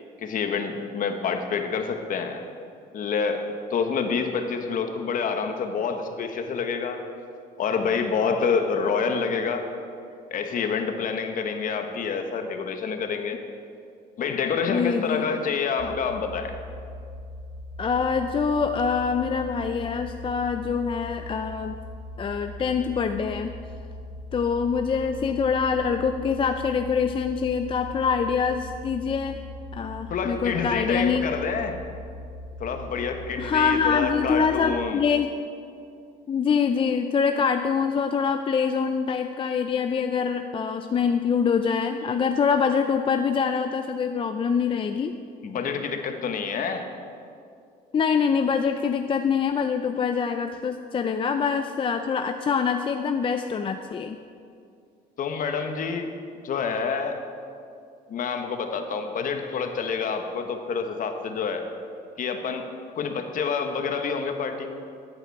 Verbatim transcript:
किसी इवेंट में पार्टिसिपेट कर सकते हैं ले तो उसमें बीस पच्चीस लोग तो बड़े आराम से, बहुत स्पेशियस लगेगा और भाई बहुत रॉयल लगेगा। ऐसी इवेंट प्लानिंग करेंगे आपकी, ऐसा डेकोरेशन करेंगे। भाई डेकोरेशन किस तरह का चाहिए आपका, आप बताएं। अ, जो अ, मेरा भाई है उसका जो है टेंथ बर्थडे है, तो मुझे ऐसे ही थोड़ा लड़कों के हिसाब से डेकोरेशन चाहिए, तो आप थोड़ा आइडियाज दीजिए। अ, थोड़ा मेरे को इतना किड्सी आइडिया टाइप नहीं। कर दें, थोड़ा बढ़िया किड्सी, हाँ हाँ थोड़ा जी, थोड़ा सा कार्टून। प्ले। जी जी, थोड़े कार्टून्स और थोड़ा प्ले जोन टाइप का एरिया भी अगर अ, उसमें इंक्लूड हो जाए, अगर थोड़ा बजट ऊपर भी जा रहा होता है ऐसा कोई प्रॉब्लम नहीं रहेगी। बजट की दिक्कत तो नहीं है? नहीं नहीं नहीं, बजट की दिक्कत नहीं है, बजट ऊपर जाएगा तो चलेगा, बस अ, थोड़ा अच्छा होना चाहिए, एकदम बेस्ट होना चाहिए। तो मैडम जी जो है, मैं आपको बताता हूँ, बजट थोड़ा चलेगा आपको तो फिर उस हिसाब से जो है कि अपन, कुछ बच्चे व- वगैरह भी होंगे पार्टी।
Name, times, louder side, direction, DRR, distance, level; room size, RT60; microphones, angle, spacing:
voice 1, 0.2-2.4 2.9-7.1 7.6-9.7 10.3-13.4 14.2-16.6 30.1-31.8 32.6-35.0 45.4-46.9 55.2-56.1 56.4-57.2 58.1-61.7 62.2-62.7 62.9-64.8, left 5 dB, 55° left, 6 dB, 1.2 m, -27 dB
voice 2, 14.7-15.3 17.8-21.7 22.2-23.5 24.3-29.4 29.7-31.2 33.4-35.3 36.3-45.1 47.9-54.2, left 6 dB, 30° left, 7 dB, 0.5 m, -25 dB
sound 1, 15.8-34.9, left 1 dB, 90° right, 2.4 m, -40 dB
14.0 x 8.9 x 4.7 m, 2.4 s
cardioid pair, 110°, 17 cm